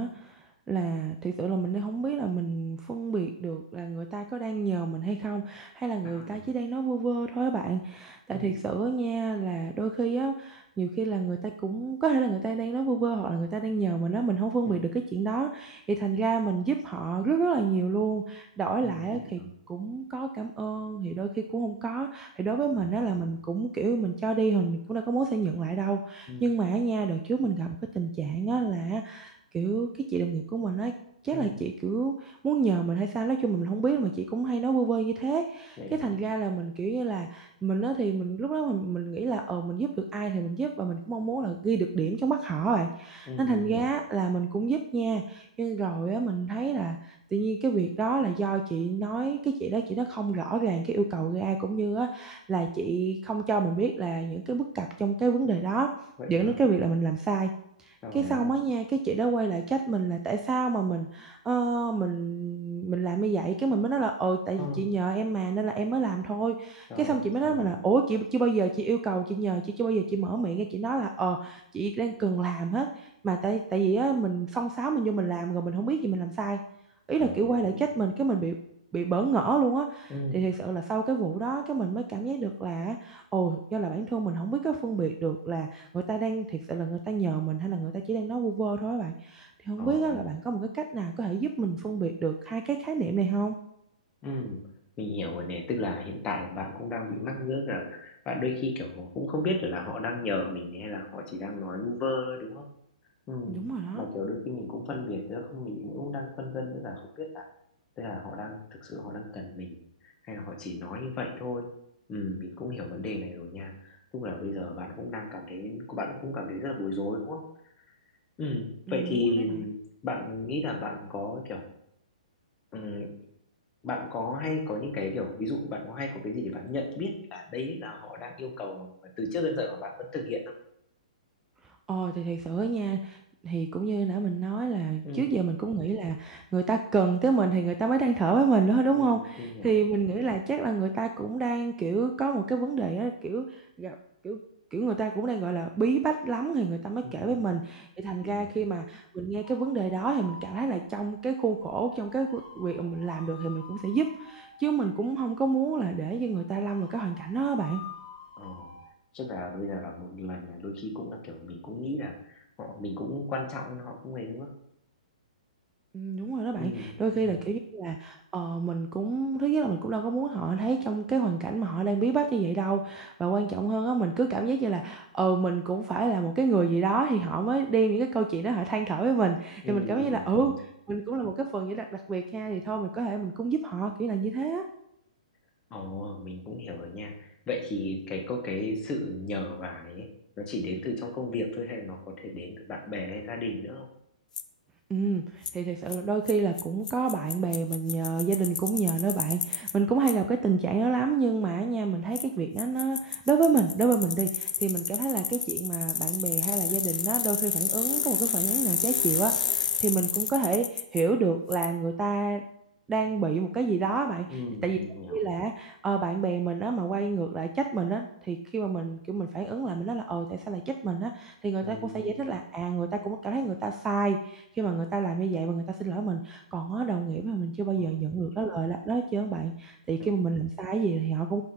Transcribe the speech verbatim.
là thiệt sự là mình đang hổng biết là mình phân biệt được là người ta có đang nhờ mình hay không, hay là người ta chỉ đang nói vu vơ thôi á bạn. Tại thiệt sự á nha, là đôi khi á, nhiều khi là người ta cũng có thể là người ta đang nói vu vơ hoặc là người ta đang nhờ mình á, mình hông phân biệt được cái chuyện đó, thì thành ra mình giúp họ rất rất là nhiều luôn. Đổi lại á thì cũng có cảm ơn, thì đôi khi cũng hông có. Thì đối với mình á là mình cũng, kiểu, mình cho đi rồi mình cũng đâu có muốn sẽ nhận lại đâu. Ừm, Nhưng mà á nha, đợt trước mình gặp một cái tình trạng á là á, kiểu, cái chị đồng nghiệp của mình á, chắc là ừm, chị, kiểu, muốn nhờ mình hay sao, nói chung mình hông biết mà chị cũng hay nói vu vơ như thế. Cái vậy thành ra là mình, kiểu như là, mình á thì mình lúc đó mình mình nghĩ là, ờ, mình giúp được ai thì mình giúp và mình cũng mong muốn là ghi được điểm trong mắt họ á bạn. Nên ừm, thành mình ra hiểu. á là mình cũng giúp nha, nhưng rồi á mình thấy là tự nhiên cái việc đó là do chị nói cái chị đó chị nói không rõ ràng cái yêu cầu ra, cũng như á là chị không cho mình biết là những cái bất cập trong cái vấn đề đó, Vậy dẫn đến hả? cái việc là mình làm sai. Cái Rồi, xong á nha, cái chị đó quay lại trách mình là tại sao mà mình, ơ, mình mình làm như vậy, cái mình mới nói là "Ừ, tại vì chị ờ, nhờ em mà nên là em mới làm thôi." Cái xong rồi, chị mới nói với mình là "Ủa, chị chưa bao giờ chị yêu cầu, chị nhờ, chị chưa bao giờ chị mở miệng ra chị nói là, ờ, chị đang cần làm hết, mà tại tại vì á mình xông xáo mình vô mình làm rồi mình hổng biết gì mình làm sai." Ý là, kiểu, quay lại hiểu. trách mình cái mình bị bị bỡ ngỡ luôn á. Thì Ừm, thiệt sự là sau cái vụ đó cái mình mới cảm giác được là á, ồ, do là bản thân mình hổng biết cách phân biệt được là người ta đang thiệt sự là người ta nhờ mình hay là người ta chỉ đang nói vu vơ thôi á bạn. Thì hông biết á là bạn có một cái cách nào có thể giúp mình phân biệt được hai cái khái niệm này hông? Ừm, mình hiểu rồi nè, tức là hiện tại bạn cũng đang bị mắc nữa là bạn đôi khi, kiểu, cũng không biết được là họ đang nhờ mình hay là họ chỉ đang nói vu vơ thôi, đúng không? Ừm, Đúng rồi mà, đó. kiểu, đôi khi mình cũng phân biệt nữa, không mình cũng đang phân vân nữa là không biết là tức là họ đang thực sự họ đang cần mình hay là họ chỉ nói như vậy thôi. Ừm, mình cũng hiểu vấn đề này rồi nha. Tức là bây giờ bạn cũng đang cảm thấy bạn cũng cảm thấy rất là bối rối, đúng không? Ừm, vậy Ừm, đúng rồi thì đó bạn. bạn nghĩ là bạn có, kiểu, ừm, bạn có hay có những cái, kiểu, ví dụ bạn có hay có cái gì để bạn nhận biết là đây là họ đang yêu cầu mà từ trước đến giờ mà bạn vẫn thực hiện không? Ờ, thì thiệt sự á nha, thì cũng như nãy mình nói là trước Ừm, giờ mình cũng nghĩ là người ta cần tới mình thì người ta mới than thở với mình đó, đúng hông? ừm, mình hiểu. Thì mình nghĩ là chắc là người ta cũng đang, kiểu, có một cái vấn đề á, kiểu, gặp kiểu kiểu, người ta cũng đang, gọi là, bí bách lắm thì người ta mới kể với Ừm, mình. Thì thành mình ra hiểu. khi mà mình nghe cái vấn đề đó thì mình cảm thấy là trong cái khuôn khổ, trong cái v việc mà mình làm được thì mình cũng sẽ giúp, chứ mình cũng hông có muốn là để cho người ta lâm vào cái hoàn cảnh đó á bạn. Ờ, chắc là bây giờ là một lần là đôi khi cũng là, kiểu, mình cũng nghĩ là họ mình cũng quan trọng nhưng họ không ấy, đúng không? Ừm, đúng rồi đó bạn. Ừm, Đôi mình khi là, hiểu. kiểu như là, ờ, mình cũng thứ nhất là mình cũng đâu có muốn họ thấy trong cái hoàn cảnh mà họ đang bí bách như vậy đâu. Và quan trọng hơn á, mình cứ cảm giác như là, ừ, mình cũng phải là một cái người gì đó thì họ mới đem những cái câu chuyện đó họ than thở với mình. Thì mình cảm giác như là, Ừm, ừ, mình cũng là một cái phần gì đó đặc đặc biệt ha, thì thôi mình có thể mình cũng giúp họ, kiểu là như thế á. ồ, mình cũng hiểu rồi nha. Vậy thì cái có cái sự nhờ vả này ấy, nó chỉ đến từ trong công việc thôi hay là nó có thể đến từ bạn bè hay gia đình nữa không? Ừm, thì thiệt sự là đôi khi là cũng có bạn bè mình nhờ, gia đình cũng nhờ nữa bạn. Mình cũng hay gặp cái tình trạng đó lắm, nhưng mà á nha, mình thấy cái việc đó nó đối với mình đối với mình đi, thì mình cảm thấy là cái chuyện mà bạn bè hay là gia đình á, đôi khi phản ứng có một cái phản ứng nào trái chiều á, thì mình cũng có thể hiểu được là người ta đang bị một cái gì đó bạn. Tại Ừm, vì mình nhiều hiểu. khi là á, ờ, bạn bè mình á, mà quay ngược lại trách mình á, thì khi mà mình, kiểu, mình phản ứng lại mình nói là "Ờ, tại sao lại trách mình á?" Thì người ta cũng sẽ Ừm, giải thích là, à, người ta cũng cảm thấy người ta sai khi mà người ta làm như vậy và người ta xin lỗi mình. Còn á đồng nghiệp á mình chưa bao ờ, giờ nhận được cái lời đó đó hết trơn á bạn. Thì khi mà mình làm sai cái gì thì họ cũng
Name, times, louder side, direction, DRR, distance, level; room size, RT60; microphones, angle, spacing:
voice 1, 0.0-19.4 19.7-30.9 31.2-55.9 56.3-57.5 57.8-76.6 77.1-78.6 78.9-93.6 103.5-104.1 118.9-119.4 131.9-133.2 133.4-144.0 144.2-144.4 144.7-157.8 165.9-180.5 180.9-184.7 194.9-212.4 212.9-214.8 215.1-231.4, right 4 dB, 15° right, 5 dB, 0.4 m, -28 dB
voice 2, 6.0-6.5 8.3-8.5 14.6-14.8 18.8-19.5 22.7-23.3 26.3-26.4 31.3-31.6 35.8-36.1 43.3-43.9 56.2-56.6 58.0-58.5 64.6-64.9 66.9-67.7 77.2-77.8 80.1-80.5 89.8-90.2 94.2-94.7 95.0-102.7 103.3-107.5 108.0-109.8 110.0-111.7 112.1-117.4 118.4-119.8 120.0-121.6 122.7-123.1 123.8-130.4 135.0-135.3 138.9-139.7 147.0-147.4 148.2-148.6 158.4-158.8 159.1-164.5 166.5-167.4 179.6-180.5 185.7-190.1 190.4-193.9 214.3-215.2 221.6-222.2 227.8-228.2 230.0-230.1, left 2 dB, 20° left, 2 dB, 1.2 m, -34 dB
sound 1, 149.4-158.9, left 5 dB, 45° left, 1.3 m, -48 dB
Bicycle, 194.4-194.5 195.5-195.6 195.9-196.0 196.3-196.4 196.6-196.7 196.9-199.7 200.1-200.2 202.1-202.2 202.6-211.0 211.5-211.7, left 7 dB, 75° left, 0.5 m, -29 dB
6.4 x 3.6 x 4.2 m, 0.75 s
hypercardioid pair, 130°, 4 cm